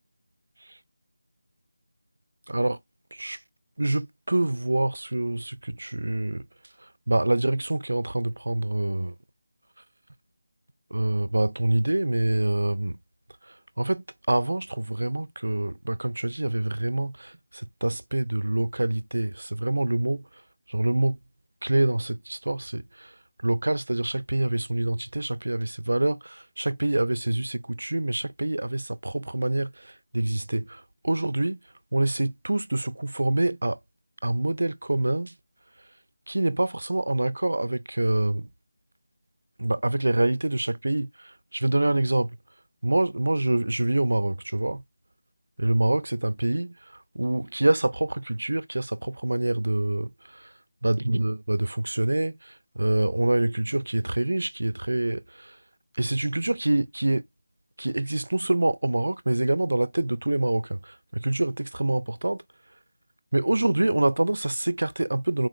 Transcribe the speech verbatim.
Alors, je, je peux voir ce, ce que tu... Bah, la direction qui est en train de prendre euh, euh, bah, ton idée, mais euh, en fait, avant, je trouve vraiment que, bah, comme tu as dit, il y avait vraiment cet aspect de localité. C'est vraiment le mot, genre le mot clé dans cette histoire, c'est local, c'est-à-dire chaque pays avait son identité, chaque pays avait ses valeurs, chaque pays avait ses us et coutumes, et chaque pays avait sa propre manière d'exister. Aujourd'hui, on essaie tous de se conformer à un modèle commun qui n'est pas forcément en accord avec, euh, bah, avec les réalités de chaque pays. Je vais donner un exemple. Moi, moi je, je vis au Maroc, tu vois. Et le Maroc, c'est un pays où, qui a sa propre culture, qui a sa propre manière de, bah, de, bah, de fonctionner. Euh, on a une culture qui est très riche, qui est très... Et c'est une culture qui, qui est, qui existe non seulement au Maroc, mais également dans la tête de tous les Marocains. La culture est extrêmement importante. Mais aujourd'hui, on a tendance à s'écarter un peu de nos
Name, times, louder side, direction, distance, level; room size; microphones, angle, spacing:
voice 1, 2.5-2.8 3.1-3.4 3.8-6.4 7.1-9.2 10.9-13.0 13.8-20.2 20.7-21.2 21.6-23.1 23.4-31.6 31.9-33.8 34.2-35.3 36.3-38.5 39.6-42.4 42.8-44.8 45.6-46.7 47.1-50.5 50.8-55.6 56.0-57.2 57.8-62.4 63.3-65.5, right 2 dB, 85° right, 0.3 m, -26 dB
4.0 x 2.9 x 2.5 m
figure-of-eight pair, 175°, 0 cm